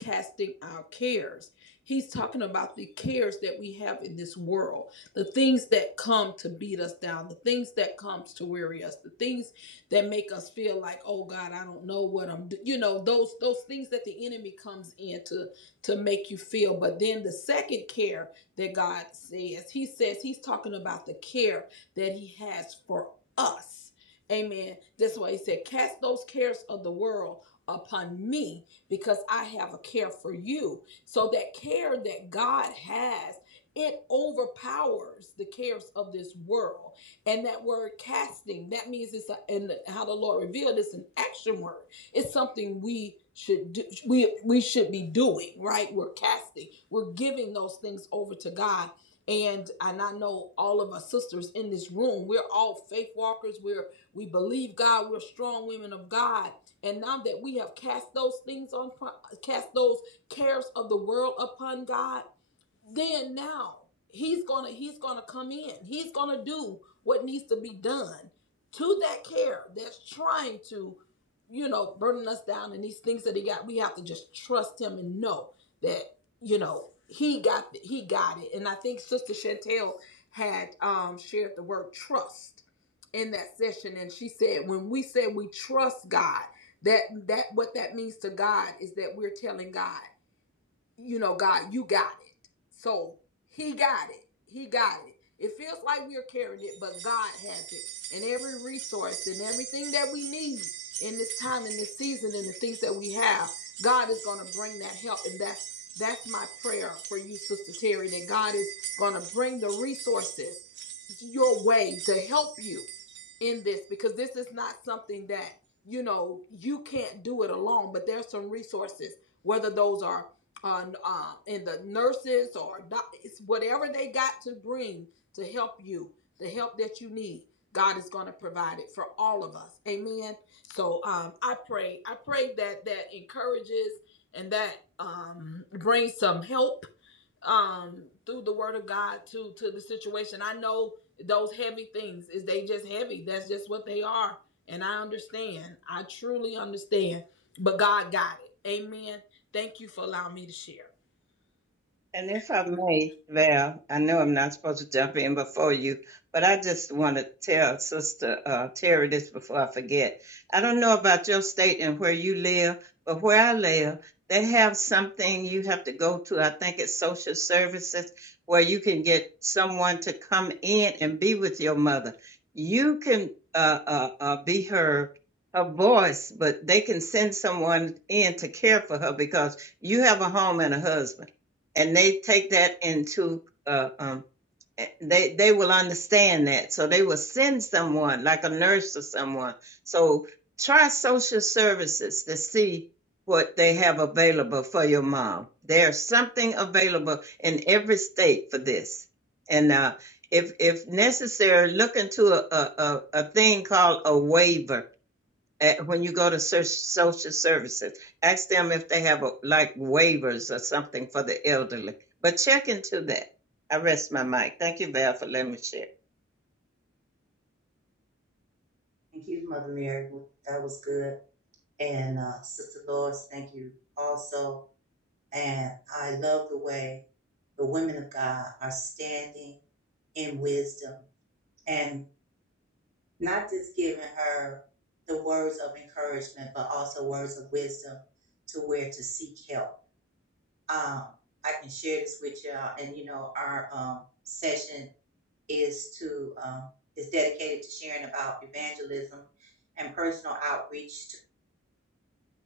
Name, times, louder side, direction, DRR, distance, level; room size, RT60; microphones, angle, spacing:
voice 1, 0.0-8.9 9.2-18.3 18.6-19.0 19.3-23.1 23.4-23.6 24.3-27.3 27.7-28.6 28.9-33.3 33.8-35.2 35.6-48.9 49.3-53.8 54.1-56.5 56.8-59.1 59.4-60.0 60.3-62.2 62.9-63.8 64.1-66.8 67.1-68.3 68.7-70.9 71.5-75.4 75.8-76.0 76.4-76.8 77.1-82.5 83.1-90.1 91.0-92.1 92.8-93.1 93.5-94.2 94.5-95.1 95.4-97.8 98.1-100.7 101.0-103.5 103.8-105.6 106.0-108.7 109.0-110.5 111.2-112.8 113.4-115.5 115.9-119.1 119.4-120.2 120.6-123.0 123.4-125.1 125.3-126.1 126.4-127.4 127.7-130.3 130.7-133.9 134.3-136.7 137.4-140.9 141.2-144.3 144.7-147.2 147.6-149.2 149.5-150.9 152.3-152.4, left 3 dB, 65° left, 9 dB, 0.9 m, -30 dB
sound 1, 96.6-113.9 114.3-114.4 115.5-115.6, right 12 dB, 60° right, 1.1 m, -40 dB
voice 2, 152.1-159.2 159.5-162.7 163.1-164.0 164.3-172.1 172.6-173.3 173.5-175.1 175.5-181.1 181.7-183.4 183.7-184.2 184.8-189.5 189.9-190.2 190.6-192.8 193.3-199.0 199.5-204.8 205.6-211.9 212.2-213.2 213.7-215.9, right 2 dB, 15° right, 8 dB, 0.7 m, -24 dB
voice 3, 219.1-220.2 220.4-221.1 221.8-223.7 224.0-224.6 225.3-227.0 227.6-229.5 230.2-230.9 231.7-232.0 233.2-234.6 235.1-238.0 238.5-239.7 240.7-241.1 241.4-244.0 244.3-244.9 245.5-246.7 247.0-249.2 249.8-251.2, right 1 dB, 35° right, -3 dB, 2.0 m, -32 dB
9.5 x 5.5 x 3.4 m, 0.32 s
head